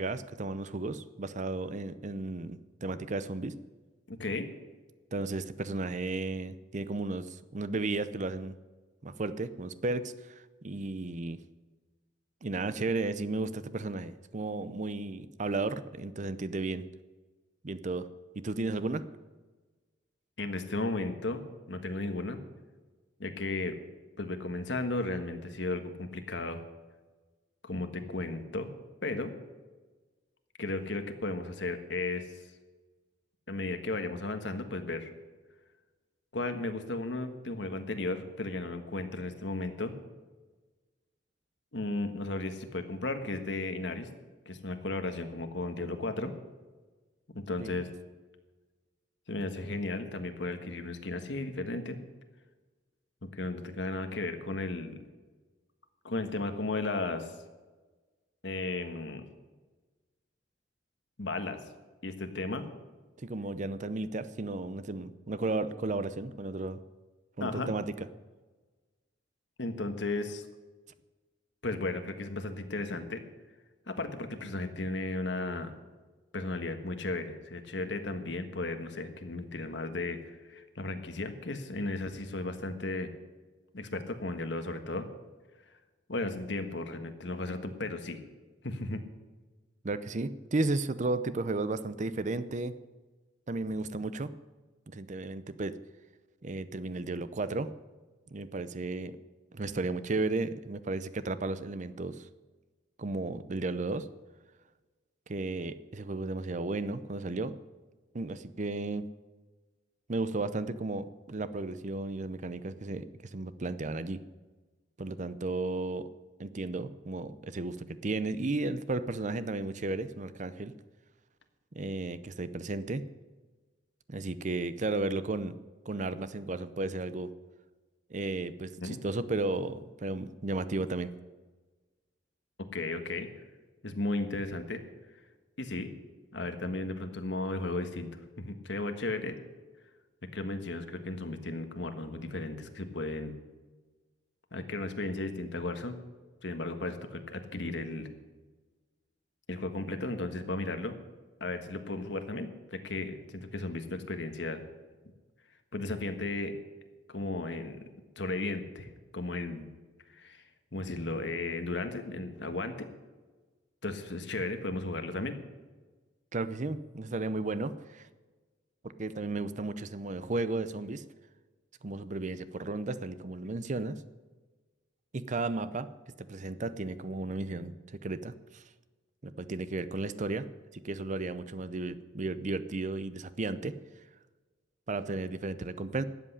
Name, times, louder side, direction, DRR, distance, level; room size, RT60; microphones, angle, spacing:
voice 1, 0.0-3.5 5.1-8.6 9.0-11.4 12.4-16.9 17.6-18.1 18.4-19.0 47.6-47.8 63.2-66.8 67.4-68.1 89.8-92.7 93.5-94.3 94.9-95.7 96.4-97.7 98.3-99.2 99.5-102.3 103.0-104.1 105.3-107.5 108.1-109.0 110.1-113.1 113.3-114.2 115.0-116.1 116.4-120.7 121.7-123.1 124.1-125.6 125.9-127.3 128.1-131.1 166.3-168.1 169.0-171.0 171.8-174.0 175.1-175.9 176.2-178.6 179.2-183.8 184.9-186.0, right 2 dB, 40° right, 14 dB, 0.7 m, -34 dB
voice 2, 4.1-4.5 20.4-22.4 23.2-23.8 24.2-26.6 27.6-28.7 29.0-29.3 30.6-32.4 33.5-35.1 36.3-39.9 41.7-44.1 44.4-46.3 47.3-47.9 49.3-52.0 53.2-55.0 56.0-57.3 58.4-59.2 61.2-61.6 62.0-62.7 67.4-67.7 69.6-70.4 71.6-73.2 73.9-75.7 76.3-83.1 83.7-85.1 86.1-88.2 88.6-89.0 128.8-129.0 132.6-133.3 133.8-134.8 135.6-135.9 136.3-139.4 140.3-143.3 144.5-146.0 146.4-148.1 149.5-151.0 151.4-154.6 155.7-156.5 157.1-157.8 158.2-159.7 160.1-160.4 160.7-162.9 163.8-165.4, left 2 dB, 70° left, 8 dB, 1.4 m, -35 dB
12.5 x 8.1 x 10.0 m, 1.3 s
head